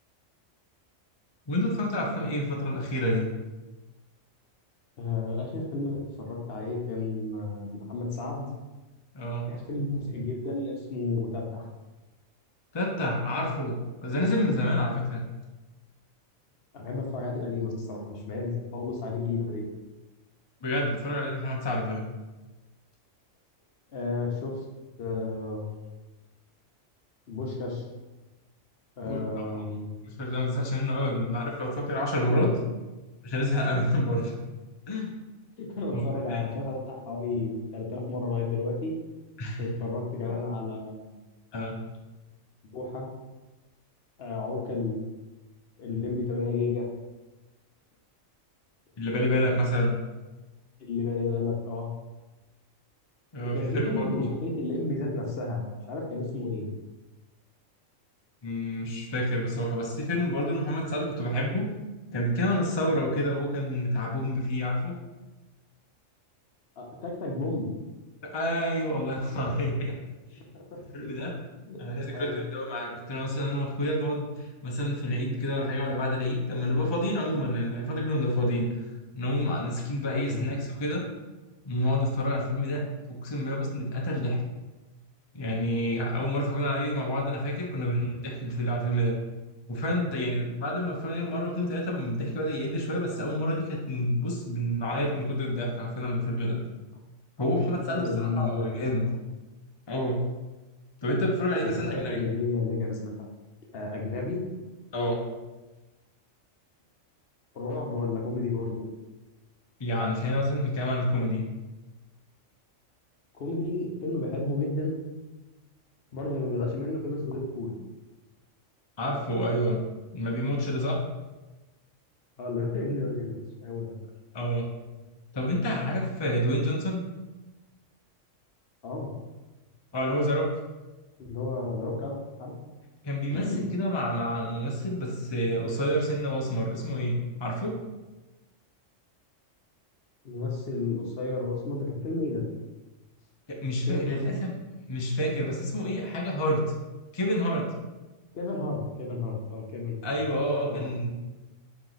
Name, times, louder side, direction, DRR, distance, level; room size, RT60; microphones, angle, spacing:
voice 1, 1.5-3.3 9.1-9.4 12.7-15.2 20.6-22.1 29.0-29.2 29.5-29.6 30.0-32.5 33.2-34.3 34.9-35.1 35.9-36.4 39.4-39.8 40.3-40.4 41.5-41.8 49.0-49.9 53.3-54.3 58.4-61.7 62.1-64.9 68.2-69.9 70.8-71.3 71.8-78.7 79.1-81.1 81.6-82.8 83.1-84.4 85.3-89.2 89.7-96.6 97.4-99.0 99.9-100.2 101.0-102.2 104.9-105.2 109.8-111.5 119.0-119.8 120.1-121.0 124.3-124.7 125.3-127.0 129.9-130.5 133.0-137.7 143.5-144.5 144.9-146.7 147.1-147.7 150.0-151.1, equal, 35° left, -1 dB, 0.4 m, -28 dB
voice 2, 5.0-8.5 9.5-11.6 16.7-19.6 23.9-24.6 25.0-25.9 27.3-27.8 29.0-29.9 31.2-31.3 32.3-32.5 35.6-38.9 39.6-41.2 42.7-43.1 44.2-45.0 45.8-46.8 50.8-51.9 53.4-56.7 66.8-67.7 70.5-70.8 71.7-71.8 72.1-72.4 80.2-80.4 87.7-88.0 97.9-98.7 99.0-99.1 101.6-103.3 103.7-104.4 107.5-108.9 113.3-115.0 116.1-117.8 122.4-123.4 123.6-124.0 128.8-129.1 131.2-132.5 133.3-133.6 140.2-142.4 143.9-144.4 148.3-150.2 150.6-150.9, left 3 dB, 55° left, -1 dB, 0.9 m, -32 dB
4.5 x 3.0 x 3.9 m, 1.1 s
omnidirectional pair, 1.4 m